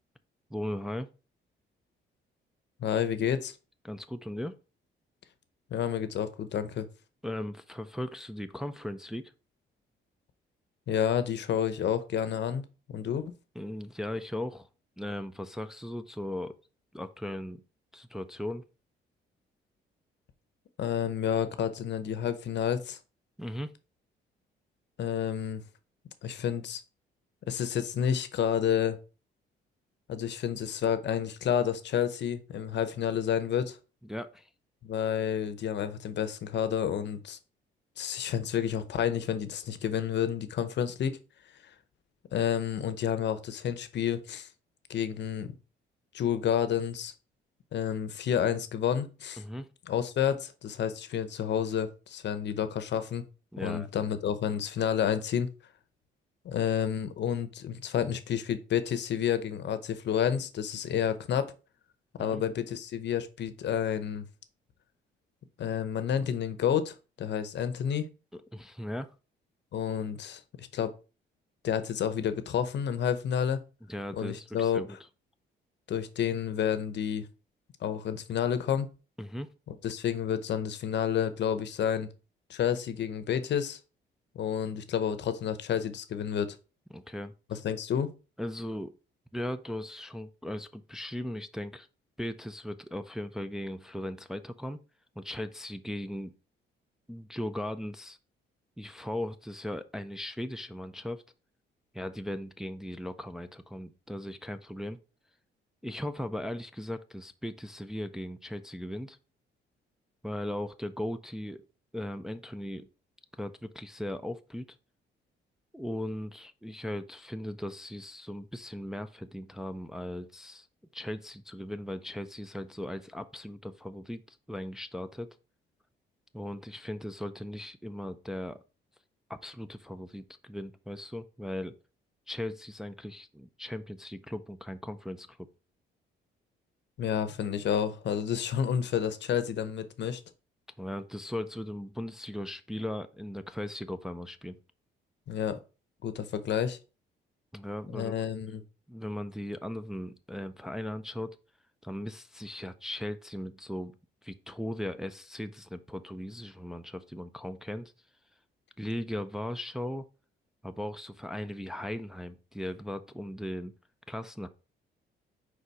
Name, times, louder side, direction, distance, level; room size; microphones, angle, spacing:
voice 1, 0.5-1.1 3.8-4.6 7.2-9.3 13.6-14.7 15.0-16.6 16.9-17.6 17.9-18.6 23.4-23.7 34.0-34.5 49.4-49.7 53.5-53.9 62.2-62.4 68.3-69.1 73.9-75.0 79.2-79.5 86.9-87.3 88.4-88.9 89.3-91.9 92.2-94.8 95.2-96.3 97.1-98.2 98.8-101.2 101.9-105.0 105.8-109.2 110.2-111.6 111.9-112.9 113.4-114.7 115.7-120.7 120.9-125.3 126.3-128.6 129.3-131.7 132.3-135.5 140.8-144.6 147.5-148.1 148.9-151.4 151.8-153.9 154.2-157.9 158.8-160.0 160.6-163.7 164.1-164.5, left 1 dB, ahead, 0.5 m, -38 dB
voice 2, 2.8-3.6 5.7-6.9 10.9-12.6 12.9-13.3 20.8-23.0 25.0-25.6 26.2-26.8 27.5-29.0 30.1-33.8 34.8-37.4 38.0-41.2 41.6-41.7 42.3-44.5 44.9-45.6 46.1-47.1 47.7-49.4 49.9-53.2 53.6-55.5 56.4-61.5 62.2-64.2 65.6-68.1 69.7-70.9 71.6-73.6 74.2-74.8 75.9-77.3 77.8-78.9 79.7-82.1 82.5-83.8 84.3-86.6 87.5-88.1 137.0-140.2 145.3-145.6 146.0-146.8 147.9-148.6, left 9 dB, 60° left, 0.8 m, -30 dB
4.9 x 4.1 x 4.7 m
cardioid pair, 90°, 20 cm